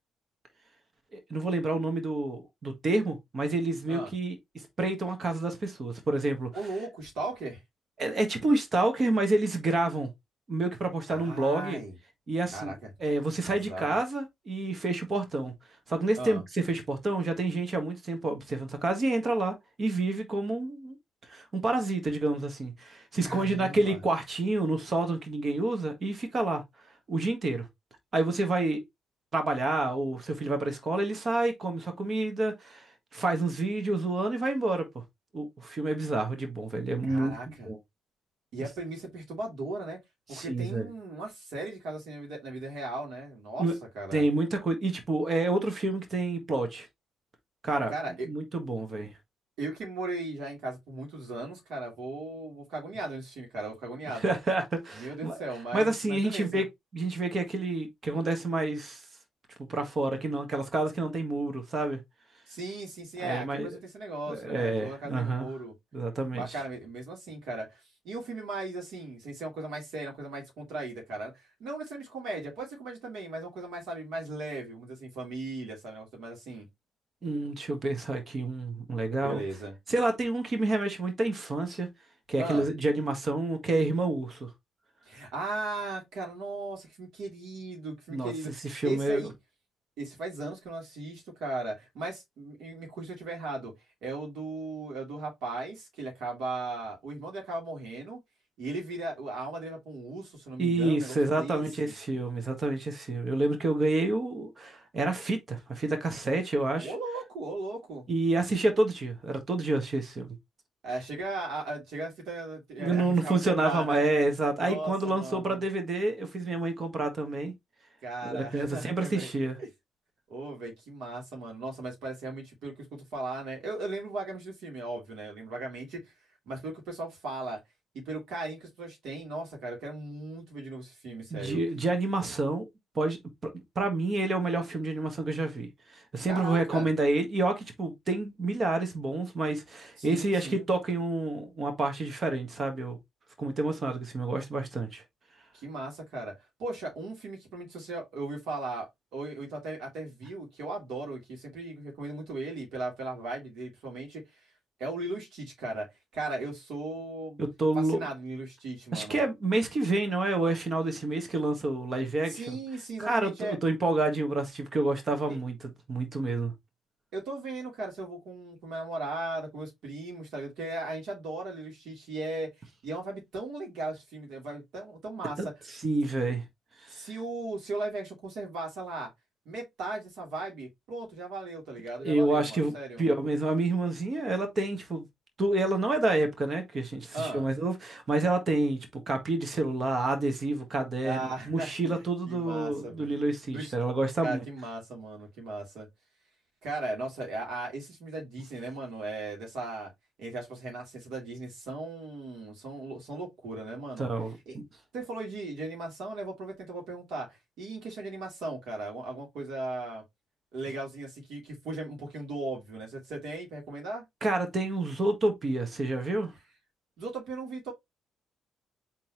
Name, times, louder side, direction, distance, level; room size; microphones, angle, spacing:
voice 1, 1.1-4.4 4.8-6.5 8.0-10.1 10.5-11.8 12.3-15.5 15.9-21.0 21.3-26.6 27.1-27.6 28.1-28.8 29.3-32.8 33.1-34.9 35.3-37.8 40.3-40.9 43.6-43.7 44.1-46.9 47.6-47.9 48.3-49.1 54.1-55.4 55.7-56.7 56.9-59.0 59.6-62.0 63.2-63.7 64.3-65.5 65.9-66.5 77.2-79.4 79.9-81.9 82.3-84.5 88.1-89.3 100.6-106.9 108.1-110.4 112.8-117.5 118.2-119.6 131.3-132.6 132.9-133.2 133.4-135.7 136.1-143.0 143.4-145.0 157.4-158.1 158.9-162.6 163.0-166.5 175.4-175.5 175.8-176.4 176.8-176.9 182.0-185.0 185.4-194.4 204.0-204.6 214.2-216.3, right 2 dB, 40° right, 1.6 m, -29 dB
voice 2, 6.5-7.6 11.1-11.9 12.5-12.9 13.7-14.0 16.2-16.4 23.2-24.0 37.0-37.7 38.5-40.0 40.3-43.7 43.9-44.2 47.9-48.3 49.6-54.3 54.9-56.6 62.5-65.7 66.3-76.7 79.2-79.7 82.4-82.7 85.0-89.3 90.0-93.7 94.0-98.2 98.6-101.9 106.8-108.1 110.8-114.1 114.6-115.6 118.0-119.3 119.6-119.7 120.3-126.0 126.5-127.6 127.9-131.6 136.3-136.9 140.0-140.7 145.5-154.2 154.8-157.4 157.7-159.2 162.3-163.6 165.3-165.4 167.1-172.5 172.8-175.5 176.9-179.1 179.4-183.0 187.1-187.5 191.0-191.9 192.3-193.1 193.5-193.7 194.2-195.9 196.6-199.9 200.2-204.1 204.5-204.6 204.9-210.0 210.5-214.0 217.0-217.7, right 2 dB, 80° right, 2.9 m, -37 dB
4.2 x 4.0 x 3.0 m
cardioid pair, 90°, 0 cm